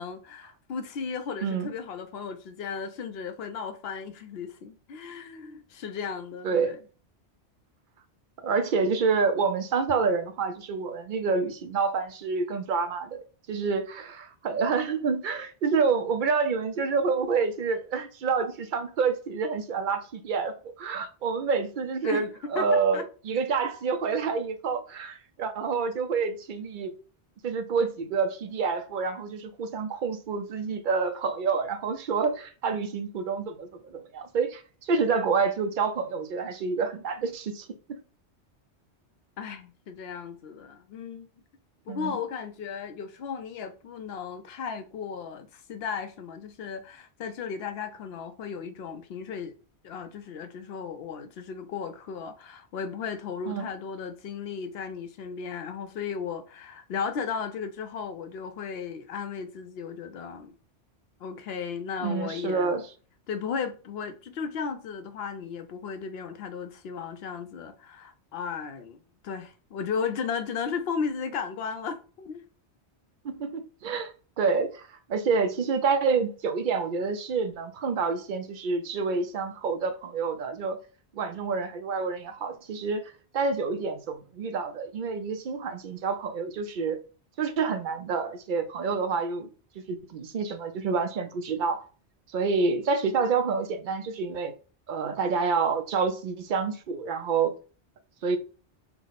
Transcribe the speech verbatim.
夫妻或者是特别嗯，好的朋友之间，甚至会闹翻，因为旅行是这样的。对。对，而且就是我们乡下的人的话，就是我们那个旅行闹翻是更 drama 的，就是很就是我我不知道你们就是会不会就是知道，就是上课其实很喜欢拉 P D F，我们每次就是呃一个假期回来以后，然后就会群里就是多几个 P D F，然后就是互相控诉自己的朋友，然后说他旅行途中怎么怎么怎么样，所以确实在国外就交朋友，我觉得还是一个很难的事情。哎，是这样子的，嗯。不过我嗯感觉有时候你也不能太过期待什么，就是在这里大家可能会有一种萍水，呃，就是呃只说我只是个过客，我也不会投入太嗯多的精力在你身边，然后所以我了解到了这个之后，我就会安慰自己，我觉得 OK，那嗯，我也是的，对，不会不会，就就这样子的话，你也不会对别人有太多的期望，这样子，啊、对，我觉得我只能只能是封闭自己的感官了。对，而且其实待的久一点，我觉得是能碰到一些就是志味相投的朋友的，就不管中国人还是外国人也好，其实待的久一点总能遇到的，因为一个新环境交朋友就是就是很难的，而且朋友的话又就是底细什么就是完全不知道，所以在学校交朋友简单，就是因为呃大家要朝夕相处，然后。所以。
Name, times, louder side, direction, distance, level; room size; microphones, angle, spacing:
voice 1, 0.0-6.8 22.0-22.2 22.6-22.7 22.9-23.0 39.4-41.3 41.9-49.5 49.8-60.5 61.2-62.7 63.3-69.0 69.2-72.4, left 6 dB, 70° left, 0.8 m, -35 dB
voice 2, 6.4-6.8 8.4-26.9 27.4-38.0 41.9-42.1 53.5-53.7 62.0-62.8 73.2-80.8 81.1-87.0 87.4-89.5 89.8-91.8 92.3-94.5 94.9-97.6 98.2-98.4, right 5 dB, 55° right, 0.6 m, -28 dB
4.6 x 2.1 x 4.0 m
omnidirectional pair, 1.1 m